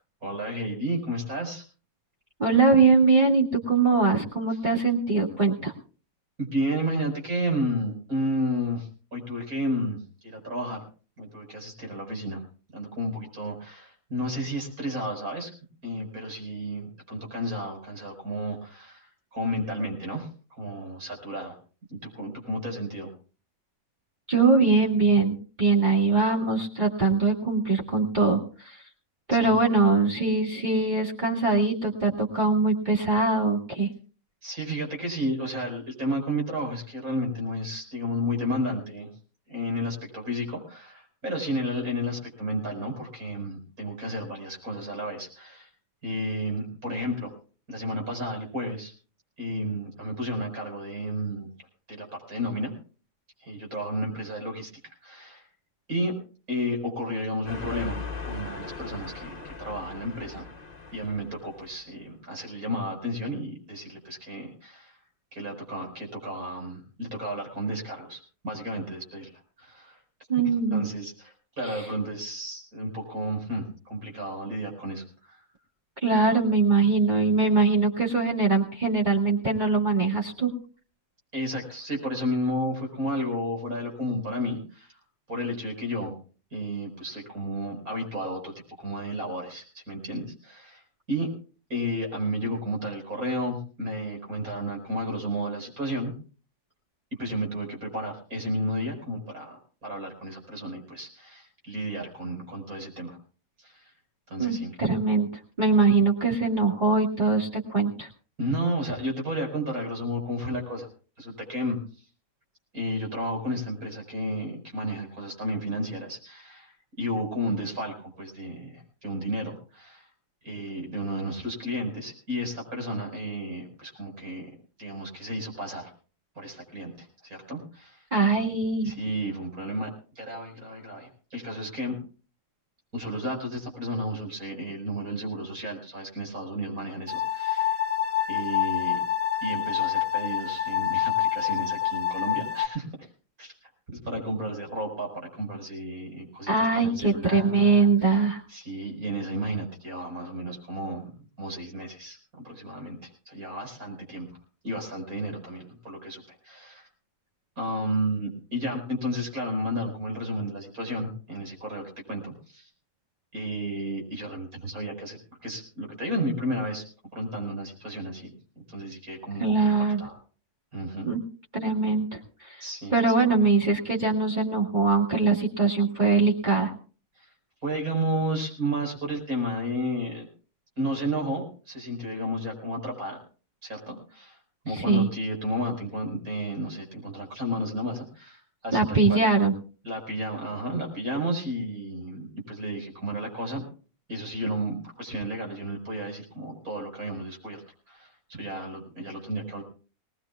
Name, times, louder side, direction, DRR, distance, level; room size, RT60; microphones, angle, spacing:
voice 1, 0.2-1.6 6.4-10.8 11.2-12.4 12.7-15.5 15.8-21.6 21.9-23.1 29.3-29.6 34.4-39.1 39.5-45.7 46.0-47.3 47.7-48.9 49.4-51.5 51.9-52.7 53.4-55.5 55.9-56.2 56.5-58.0 58.3-60.4 60.9-65.0 65.3-70.0 70.4-75.4 81.3-85.0 85.3-86.1 86.5-91.3 91.7-96.1 97.2-103.2 103.6-103.9 104.3-104.7 108.4-110.9 111.2-111.8 112.7-120.1 120.4-124.5 124.8-125.9 126.4-128.1 128.8-132.0 132.9-137.8 138.3-139.0 139.4-143.1 143.4-148.2 148.5-152.2 152.4-154.3 154.6-156.9 157.6-162.7 163.3-166.8 167.1-169.7 170.0-170.2 170.7-171.1 172.6-173.3 177.2-177.3 177.6-180.3 180.8-183.2 183.6-184.4 184.6-189.3 189.8-193.6 194.1-199.6, equal, 90° right, 2 dB, 5.5 m, -32 dB
voice 2, 2.4-5.7 24.3-28.8 29.3-33.9 70.3-70.8 76.0-80.5 104.4-105.3 105.6-108.1 128.1-128.9 146.5-148.4 169.4-170.0 171.1-171.2 171.5-172.6 172.9-176.7 184.7-185.1 188.7-189.5, right 4 dB, 30° right, -3 dB, 2.2 m, -22 dB
sound 1, 57.5-61.6, left 4 dB, 30° left, 1.3 m, -38 dB
sound 2, 137.1-142.7, left 11 dB, 15° left, 0.6 m, -27 dB
21.0 x 19.5 x 2.3 m, 0.38 s
omnidirectional pair, 1.5 m